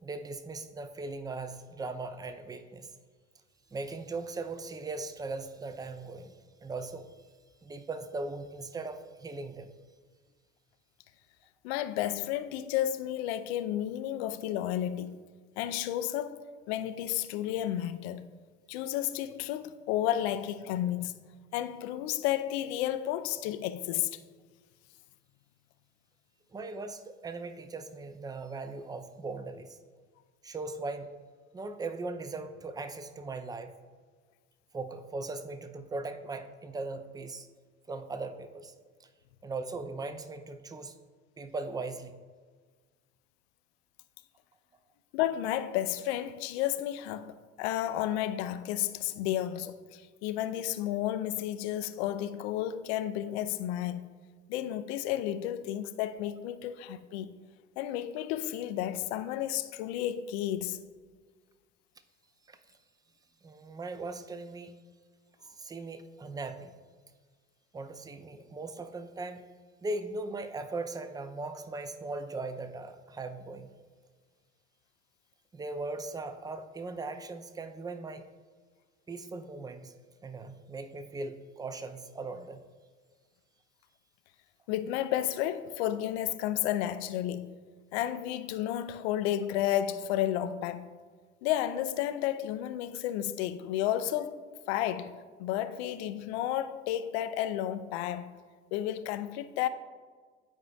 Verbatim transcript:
They dismiss the feeling as drama and weakness, making jokes about serious struggles that I am going, and also deepens the wound instead of healing them. My best friend teaches me like a meaning of the loyalty and shows up when it is truly a matter, chooses the truth over like a convince, and proves that the real bond still exists. My worst enemy teaches me the value of boundaries, shows why not everyone deserves to access to my life, Foc- forces me to, to protect my internal peace from other people's, and also reminds me to choose people wisely. But my best friend cheers me up uh, on my darkest day also. Even the small messages or the call can bring a smile. They notice a little things that make me too happy and make me to feel that someone is truly a kids. My worst enemy see me unhappy, want to see me most of the time. They ignore my efforts and uh, mocks my small joy that uh, I am going. Their words are, or even the actions can ruin my peaceful moments and uh, make me feel cautious around them. With my best friend, forgiveness comes naturally, and we do not hold a grudge for a long time. They understand that human makes a mistake. We also fight, but we did not take that a long time. We will conflict that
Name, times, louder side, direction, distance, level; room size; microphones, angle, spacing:
voice 1, 0.0-2.9 3.7-7.2 7.6-9.7 26.5-29.8 30.4-31.1 31.5-33.8 34.7-37.5 37.9-38.7 39.0-39.1 39.4-41.0 41.4-42.2 62.5-62.6 63.4-64.7 65.6-66.7 67.7-69.4 69.8-73.7 75.5-78.2 79.1-79.9 80.2-82.6, right 3 dB, 10° right, 0.4 m, -39 dB
voice 2, 11.6-15.2 15.6-18.3 18.7-21.1 21.5-24.2 45.1-54.0 54.5-57.3 57.8-60.8 84.7-87.6 87.9-90.9 91.4-94.4 94.7-95.1 95.4-98.3 98.7-99.7, left 12 dB, 65° left, 0.5 m, -32 dB
11.0 x 4.9 x 2.4 m
figure-of-eight pair, 60°, 36 cm